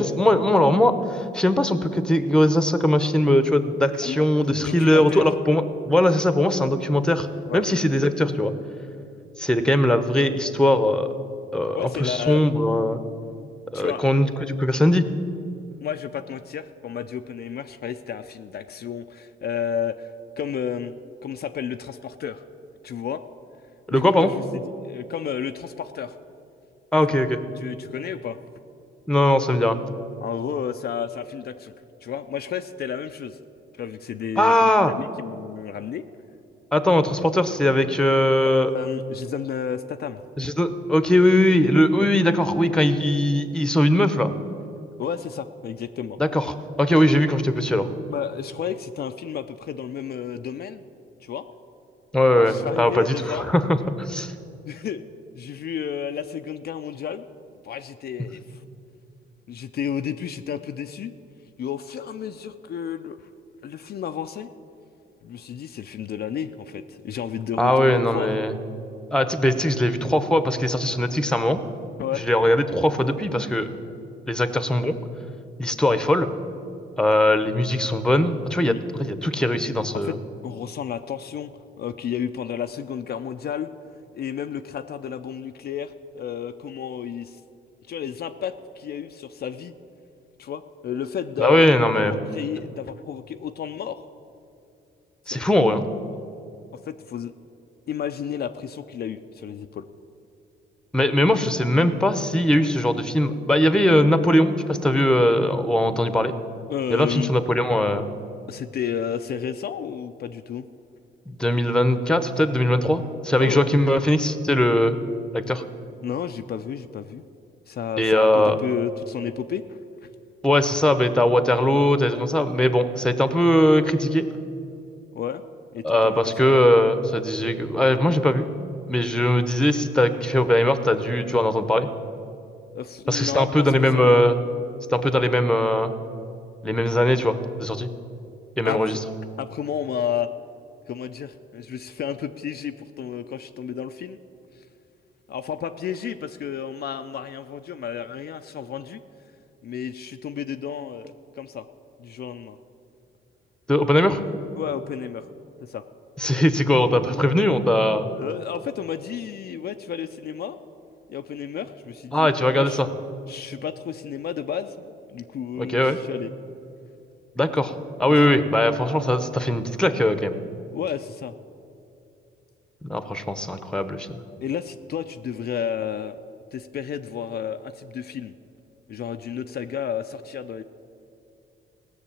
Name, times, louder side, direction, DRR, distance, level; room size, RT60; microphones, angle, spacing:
voice 1, 0.0-7.3 7.5-8.5 9.4-11.1 11.5-13.0 13.7-15.0 23.9-24.3 26.9-27.4 29.1-29.8 34.4-34.9 36.7-38.7 40.4-44.3 46.2-46.4 46.8-47.9 52.1-54.3 67.6-68.5 69.1-71.6 72.2-73.7 74.3-74.9 75.6-76.3 77.0-80.2 91.4-92.1 95.3-95.8 100.9-106.3 106.9-108.1 111.3-115.0 115.3-115.6 118.0-118.6 120.4-124.3 125.8-128.5 128.9-131.9 133.1-134.4 134.9-135.9 136.6-137.9 138.6-138.9 153.7-154.2 156.2-158.1 162.1-162.9 165.6-166.0 167.4-167.7 168.0-170.4 172.8-174.1, left 1 dB, 5° left, 11 dB, 0.9 m, -20 dB
voice 2, 4.0-5.3 7.5-7.6 11.7-12.4 13.7-14.1 15.8-20.1 20.4-20.9 21.2-22.4 22.8-23.2 23.9-26.2 27.1-27.2 27.6-28.4 30.2-31.7 32.0-33.4 33.8-34.5 34.9-36.0 38.4-40.2 42.0-42.1 45.0-46.2 48.1-50.9 51.2-51.5 52.4-53.5 54.7-55.0 55.3-57.3 57.6-58.6 59.5-61.1 61.6-63.3 63.6-64.5 65.2-68.3 72.0-72.3 78.6-78.8 79.9-80.2 80.4-81.5 81.8-83.7 84.1-87.4 87.9-89.7 90.4-91.6 91.9-94.0 95.3-95.4 96.8-97.3 97.9-99.9 106.7-107.3 108.5-110.7 113.4-113.7 116.0-117.2 117.7-120.1 125.1-125.4 125.7-126.2 126.5-126.7 132.7-134.2 138.6-139.0 139.4-140.3 140.9-144.2 144.5-144.6 145.3-149.0 149.6-151.7 152.0-152.6 154.6-155.3 155.6-155.8 158.1-160.6 161.1-162.8 163.3-166.3 168.1-168.2 170.7-171.3 174.4-176.2 176.5-178.3 178.9-180.6, left 8 dB, 55° left, 8 dB, 0.5 m, -31 dB
16.5 x 6.5 x 8.5 m, 2.6 s
cardioid pair, 90°, 20 cm